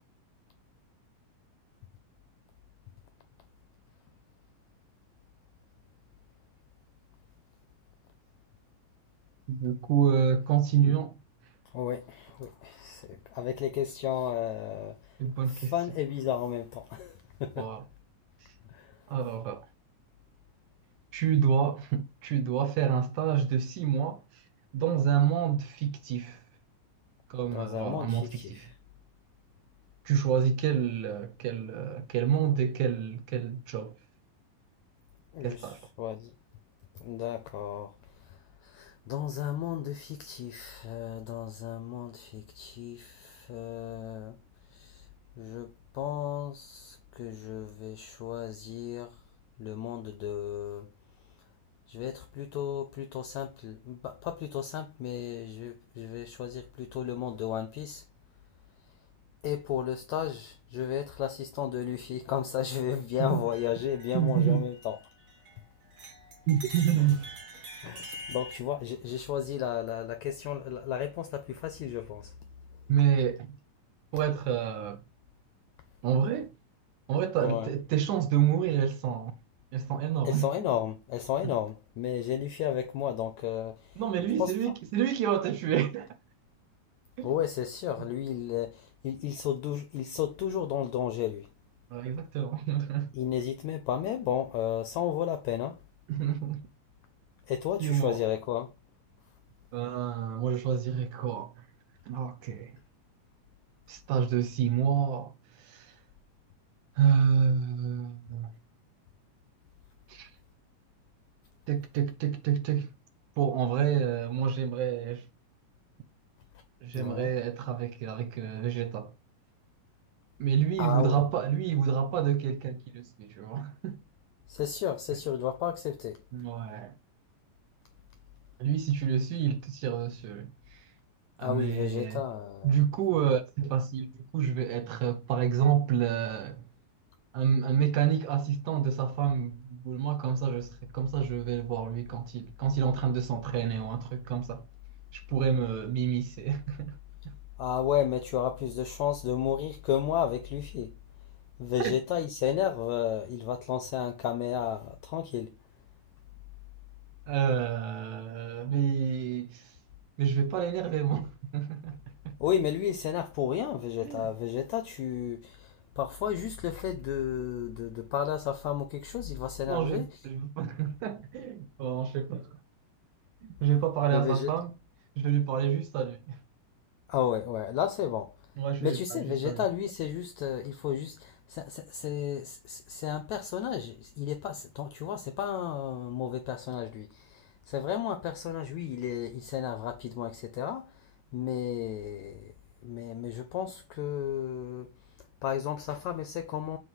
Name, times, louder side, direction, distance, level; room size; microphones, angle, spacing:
voice 1, 9.5-11.2 15.2-15.7 17.6-17.8 19.1-19.6 21.1-24.4 24.7-26.4 27.3-28.7 30.1-34.0 35.4-35.8 63.2-63.4 64.1-64.6 66.5-67.3 72.9-73.6 74.1-75.0 76.0-76.5 77.1-79.3 79.7-80.5 81.4-81.5 84.0-86.1 87.2-87.3 91.9-93.1 96.1-96.7 97.8-98.2 99.7-101.7 102.1-102.7 103.9-105.3 105.6-106.0 107.0-108.5 110.1-110.3 111.7-112.9 113.4-115.3 116.8-119.1 120.4-124.0 126.3-126.9 128.6-130.8 131.4-132.2 132.6-136.7 137.3-144.7 145.1-147.0 151.8-152.0 157.3-159.7 160.2-162.0 162.3-162.4 164.0-164.3 169.7-172.5 173.4-174.7 175.2-176.4 178.6-179.2 179.4-179.6, right 9 dB, 75° right, 2.0 m, -28 dB
voice 2, 11.7-15.2 15.5-17.7 18.7-19.0 27.5-28.8 35.3-36.3 37.0-44.4 44.7-45.1 45.4-49.2 49.6-50.9 51.9-58.0 59.4-65.0 67.8-72.3 77.4-77.7 80.2-84.0 84.4-84.7 87.2-91.5 93.1-95.8 97.5-98.7 116.9-117.3 120.8-121.2 124.5-126.2 131.4-132.8 147.6-150.9 151.6-155.5 162.4-170.1 174.1-174.5 177.1-178.3 178.8-192.5 192.8-194.9 195.4-196.8, left 10 dB, 85° left, 1.6 m, -33 dB
sound 1, 63.5-65.6 65.9-68.6, equal, 45° right, 2.1 m, -45 dB
7.7 x 3.3 x 5.5 m
omnidirectional pair, 4.0 m